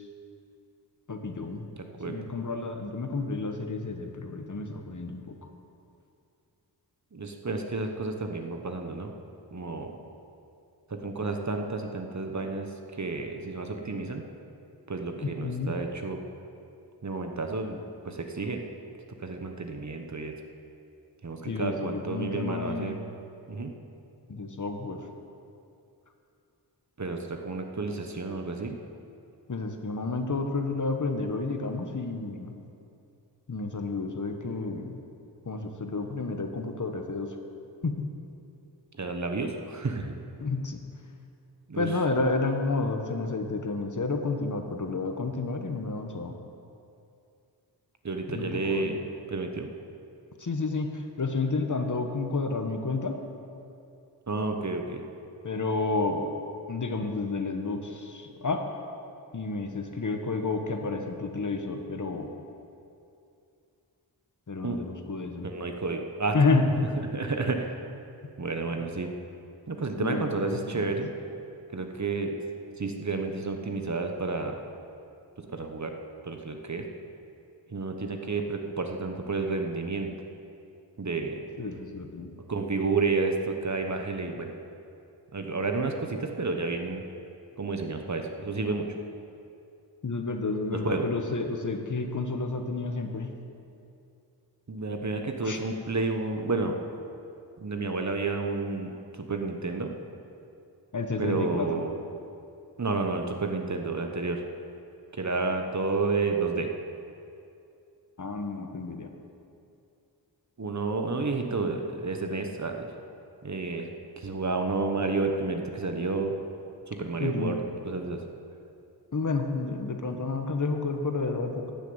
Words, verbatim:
Papi, yo, ¿te acuerdas? Compró la- yo me compré la Series S, pero ahorita me está jodiendo un poco. Es, pero es que esas cosas también van pasando, ¿no? Como sacan cosas tantas y tantas vainas que si no las optimizan, pues lo que no Ujú. está hecho de momentazo, pues se exige. Se toca hacer mantenimiento y eso. Digamos que Sí, cada básicamente cuánto mi un tema hermano hace, de, ujú, de software. pero será como una actualización o algo así. Pues es que de un momento a otro yo le voy a aprender hoy, digamos, y me salió eso de que, como si usted lo primera computadora F dos. Ya la BIOS. Sí. Pues no, Ush, era, eran como dos opciones ahí de reiniciar o continuar, pero le voy a continuar y no me ha avanzado. y ahorita Pero ya tocó le darle. permitió. Sí, sí, sí, pero estoy intentando como cuadrar mi cuenta, Ah, ok, ok. pero digamos desde el Xbox App y me dice escribe el código que aparece en tu televisor, pero, pero Mm, ¿dónde busco eso? pero no hay código. Ah, ta. Bueno, bueno, sí. No, pues el tema de Sí, consolas es chévere. Creo que sí, realmente son optimizadas para, pues, para jugar, por lo que es. Y uno no tiene que preocuparse tanto por el rendimiento de sí, eso es cierto. configure esto acá y bájele. Y bueno, ahora hay unas cositas, pero ya vienen como diseñados para eso. Eso sirve mucho. Eso es verdad, eso es Los verdad, juegos. pero usted, usted ¿qué consolas ha tenido siempre? De la primera que tuve fue un Play uno. Bueno, de mi abuela había un Super Nintendo, El sesenta y cuatro. pero no, no, no, el Super Nintendo, el anterior, que era todo de dos D. Ah, no, no tengo idea. Uno, uno viejito, de S N E S, ¿sabes? Eh, que se jugaba uno Mario, el primerito que salió, Super Mario Ok. World, cosas de esas. Bueno, de, de pronto no alcancé a jugar para esa época.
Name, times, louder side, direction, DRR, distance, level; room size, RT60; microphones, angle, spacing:
voice 1, 1.1-1.7 2.0-5.3 15.2-15.7 21.5-23.0 24.3-25.0 29.5-32.5 33.5-35.0 35.5-37.3 37.8-37.9 40.4-40.8 41.8-46.3 48.3-49.0 50.4-50.9 51.2-53.1 55.4-56.2 56.7-58.6 59.3-62.3 64.5-65.5 66.3-66.9 68.7-68.9 70.0-70.9 81.6-82.3 90.0-93.3 95.4-95.6 100.9-101.8 108.2-109.1 117.2-117.5 119.1-121.7, left 3 dB, 45° left, 5 dB, 1.1 m, -30 dB
voice 2, 1.8-2.2 7.1-9.1 9.5-9.9 10.9-12.7 13.0-14.3 14.9-16.2 17.0-18.6 19.2-20.4 21.2-23.0 23.5-23.7 27.0-28.8 39.0-40.1 41.7-42.0 48.0-49.7 54.3-55.0 64.6-64.8 65.4-66.4 67.1-67.8 68.4-69.1 69.7-71.1 71.7-72.3 72.8-74.5 75.4-75.9 76.2-76.8 77.7-80.1 81.0-81.4 82.5-84.5 85.3-87.0 87.6-88.9 90.7-91.1 94.7-96.8 97.6-98.9 99.2-99.9 101.2-101.9 102.8-104.4 105.1-106.7 110.6-112.9 113.4-113.9 114.2-116.3 116.9-118.2, right 3 dB, 40° right, 4 dB, 1.1 m, -31 dB
12.0 x 6.8 x 7.9 m, 2.6 s
wide cardioid pair, 75°, 42 cm